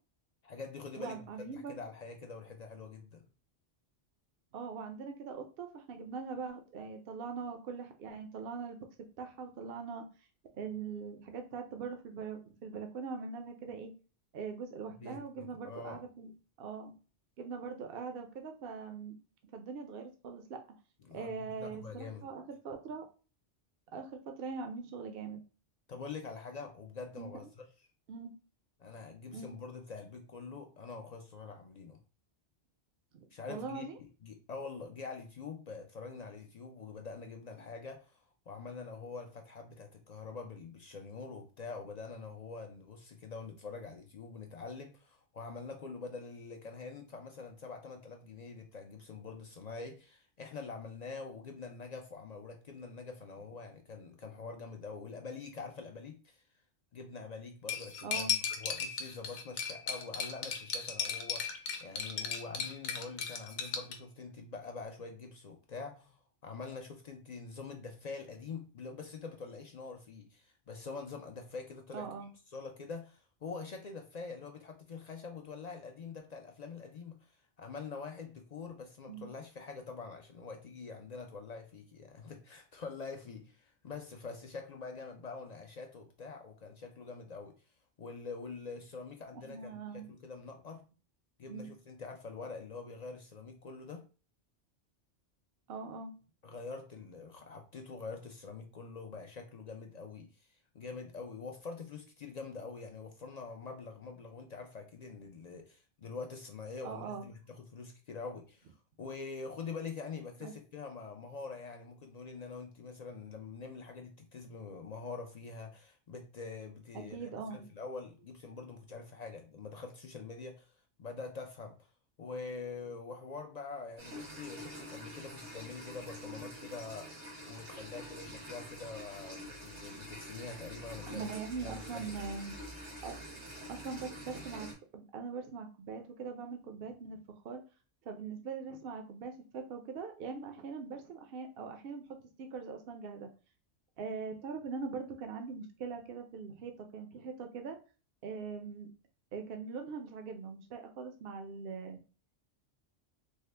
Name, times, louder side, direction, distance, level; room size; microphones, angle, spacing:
voice 1, 0.4-3.2 15.0-16.0 21.0-22.2 25.9-27.6 28.8-32.0 33.3-56.4 56.9-72.1 72.5-87.5 88.0-90.8 91.4-94.0 96.4-120.7 121.0-121.9 122.2-131.3 131.6-132.1, left 4 dB, 55° left, 0.4 m, -45 dB
voice 2, 1.0-1.8 4.5-8.9 9.2-10.0 10.5-13.9 14.3-16.3 16.6-16.9 17.4-19.2 19.5-20.6 21.1-23.1 23.9-25.4 27.2-27.3 28.1-28.3 29.3-29.5 33.1-33.9 58.0-58.3 71.9-72.3 79.1-79.3 89.3-90.1 91.5-91.7 95.7-96.1 106.8-107.3 110.4-110.5 116.9-117.7 131.1-132.5 133.0-133.2 133.7-134.7 134.9-137.2 137.4-137.6 138.1-143.3 144.0-147.8 148.2-148.9 149.3-152.0, right 5 dB, 65° right, 0.7 m, -42 dB
Cutlery silverware, 57.7-64.0, left 7 dB, 80° left, 0.9 m, -36 dB
sound 1, 124.0-134.7, equal, 80° right, 1.4 m, -46 dB
3.6 x 2.0 x 3.3 m
omnidirectional pair, 1.2 m